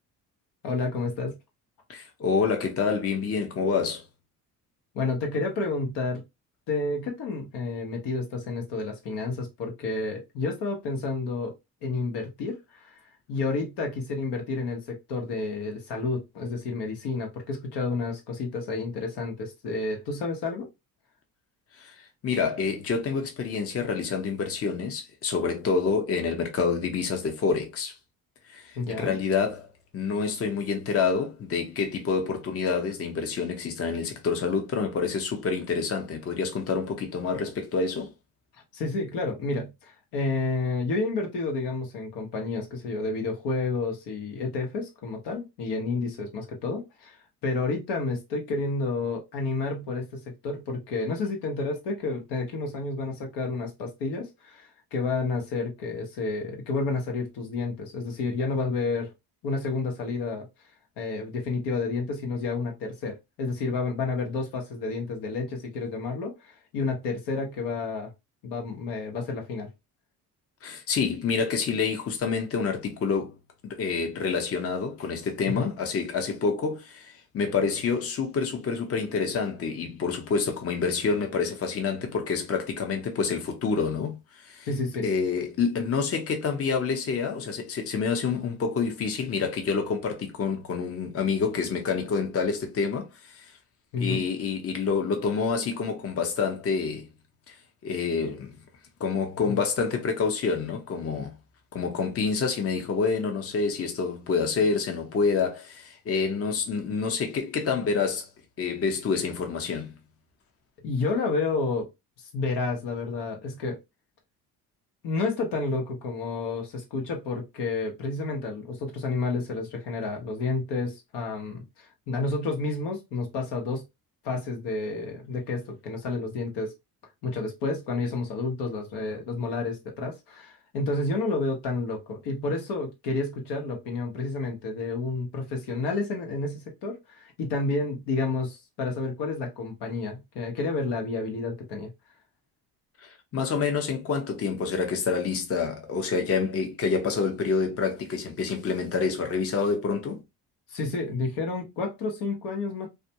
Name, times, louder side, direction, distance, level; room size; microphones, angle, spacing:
voice 1, 0.6-1.4 4.9-6.2 6.7-11.5 11.8-13.0 13.3-20.7 28.8-29.1 38.7-47.2 47.4-59.1 59.4-60.5 61.0-68.1 68.4-69.7 75.5-75.7 84.7-85.1 93.9-94.2 99.4-99.5 110.8-111.9 112.3-113.8 115.0-123.8 124.2-126.7 127.2-141.9 150.7-152.9, left 3 dB, 70° left, 1.0 m, -30 dB
voice 2, 1.9-4.0 21.8-21.9 22.2-27.9 28.5-38.1 70.6-73.4 73.6-84.7 85.0-93.4 94.0-97.1 97.5-97.6 97.8-98.6 99.0-101.4 101.7-108.3 108.6-109.9 143.0-150.2, left 5 dB, 35° left, 0.7 m, -27 dB
2.4 x 2.2 x 2.8 m
supercardioid pair, 70°, 42 cm